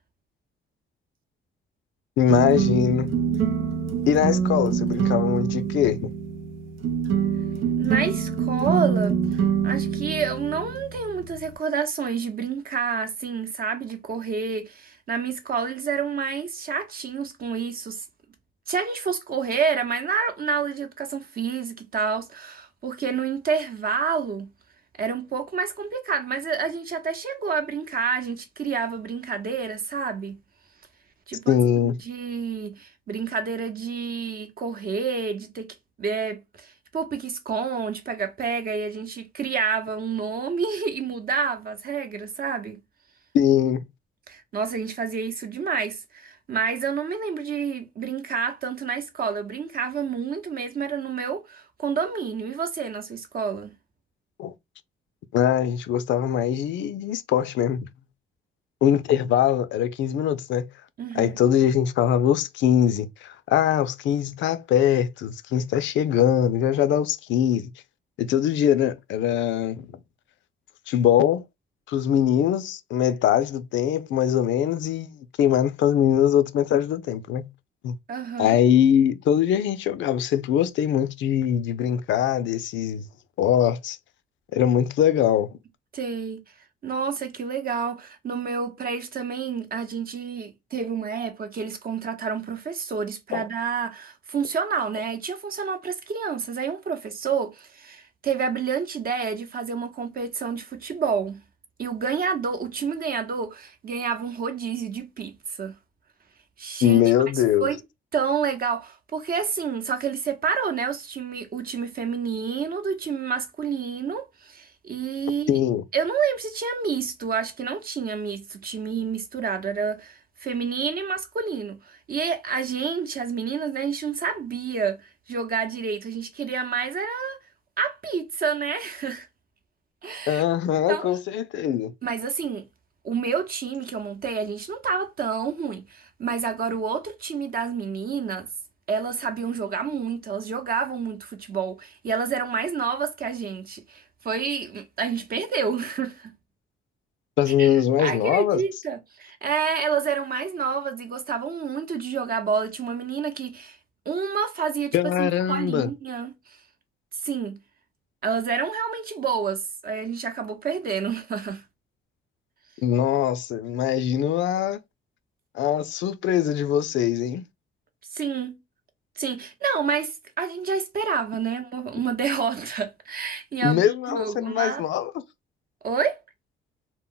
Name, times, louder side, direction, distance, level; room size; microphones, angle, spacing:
voice 1, 2.2-3.1 4.1-6.0 31.5-32.0 43.3-43.8 54.4-54.5 55.3-57.9 58.8-60.7 61.1-67.7 68.2-69.9 70.9-71.4 71.9-77.5 77.8-77.9 78.4-83.1 83.4-84.0 84.5-85.5 93.3-93.4 106.8-107.7 115.5-115.8 130.3-131.9 147.4-148.6 154.9-155.9 162.8-164.8 165.5-167.4 173.6-175.1, left 10 dB, 70° left, 0.4 m, -22 dB
sound 1, 2.3-11.5, right 7 dB, 85° right, 0.6 m, -25 dB
voice 2, 7.8-9.2 9.6-18.0 18.7-24.5 25.0-30.4 31.3-31.6 31.8-42.8 44.3-53.7 61.0-61.4 78.1-78.6 85.9-86.4 86.8-101.4 101.8-105.8 106.6-107.0 107.6-107.8 108.1-115.6 115.9-127.4 127.8-129.3 130.0-130.4 130.9-131.1 132.0-132.7 133.0-138.5 138.9-146.3 147.6-153.8 154.1-156.3 157.2-157.6 158.2-161.6 168.1-168.6 169.2-174.8 175.8-176.2, right 6 dB, 50° right, 0.7 m, -28 dB
2.2 x 2.0 x 3.7 m
cardioid pair, 90°, 20 cm